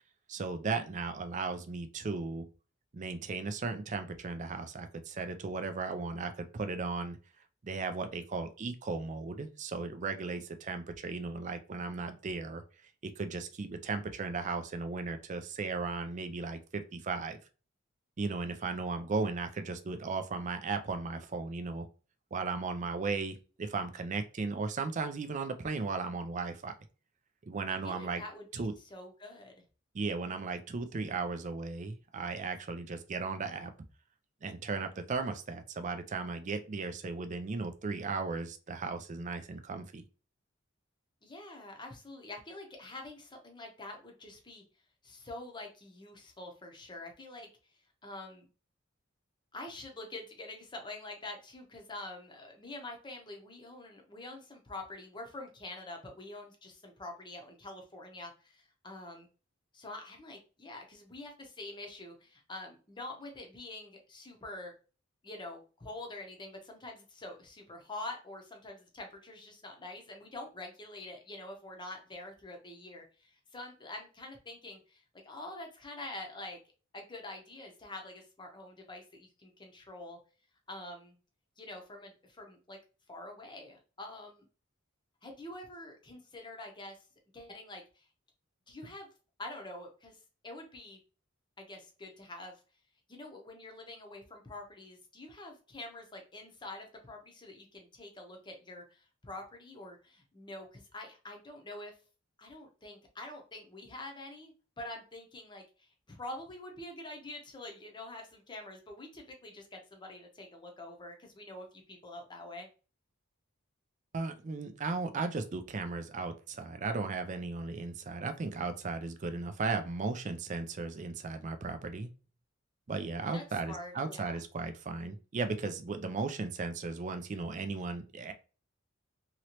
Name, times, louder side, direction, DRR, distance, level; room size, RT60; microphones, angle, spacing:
voice 1, 0.3-2.5 2.9-7.2 7.6-12.6 13.2-17.4 18.2-21.9 22.3-26.7 27.5-28.2 28.5-28.7 29.9-33.7 34.4-40.0 114.1-122.1 122.9-128.3, right 4 dB, 35° right, 8 dB, 0.4 m, -36 dB
voice 2, 27.7-29.6 41.2-44.6 45.0-47.5 48.0-48.5 49.5-59.3 59.7-64.7 65.2-76.6 76.9-80.2 80.7-81.2 81.6-82.8 83.1-84.4 85.2-87.0 87.3-88.1 88.7-89.1 89.4-91.0 91.6-92.6 93.1-101.9 102.4-112.7 123.3-124.3, left 2 dB, 20° left, 3 dB, 0.7 m, -46 dB
3.0 x 2.9 x 2.8 m, 0.35 s
head